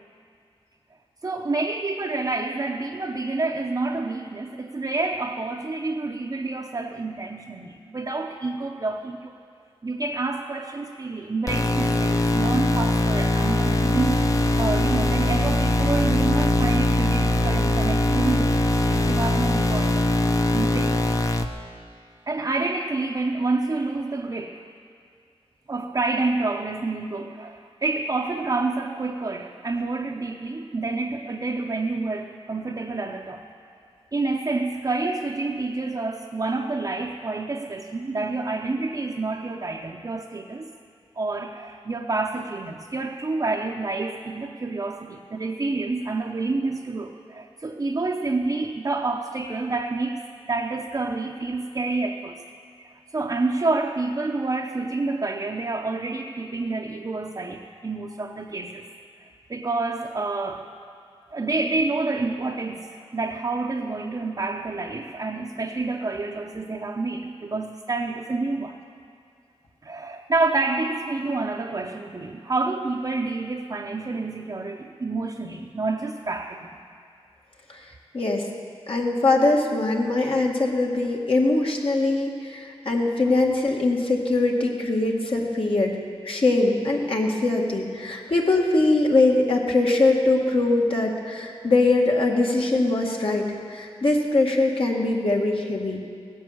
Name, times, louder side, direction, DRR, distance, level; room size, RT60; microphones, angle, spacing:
voice 1, 1.2-9.3 9.8-14.2 14.6-18.6 18.9-20.1 20.5-21.0 22.3-24.6 25.7-33.5 34.1-40.7 41.2-52.4 52.8-58.9 59.5-60.7 61.3-68.8 69.8-76.7, right 3 dB, 35° right, 0 dB, 0.7 m, -28 dB
sound 1, 11.5-21.4, left 1 dB, 30° left, 0.9 m, -21 dB
voice 2, 78.1-78.5 78.9-85.9 86.2-96.0, left 2 dB, 60° left, -1 dB, 2.1 m, -22 dB
16.5 x 10.0 x 8.0 m, 2.4 s
wide cardioid pair, 90°, 11 cm